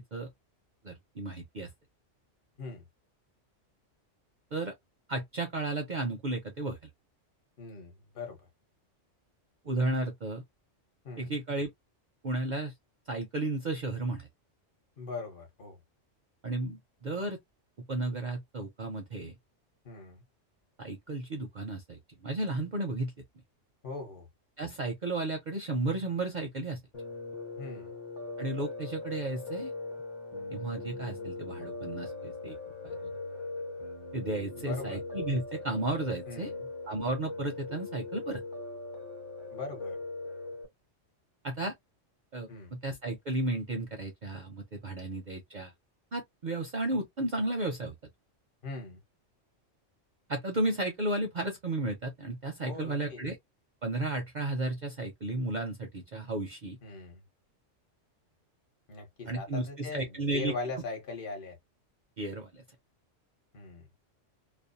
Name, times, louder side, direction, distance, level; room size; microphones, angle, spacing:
voice 1, 0.8-1.7 4.5-4.7 5.1-6.8 9.6-10.4 11.2-11.7 12.2-12.7 13.1-14.3 16.4-17.4 17.9-19.3 20.8-23.1 24.6-26.8 28.4-29.7 30.5-33.1 34.1-36.5 36.9-38.4 41.4-41.7 42.3-45.7 46.1-47.9 50.3-53.4 53.8-56.8 59.3-60.5 62.2-62.6, right 2 dB, 50° right, 0.6 m, -33 dB
voice 2, 7.6-8.4 11.0-11.3 15.0-15.8 19.8-20.2 23.8-24.3 27.6-27.9 34.6-35.0 36.3-36.7 39.5-40.0 42.5-42.8 48.6-49.0 52.6-53.2 56.8-57.2 58.9-61.6 63.5-63.9, left 3 dB, 50° left, 1.1 m, -40 dB
Piano, 26.9-40.6, left 3 dB, 30° left, 0.7 m, -40 dB
2.5 x 2.0 x 2.5 m
omnidirectional pair, 1.2 m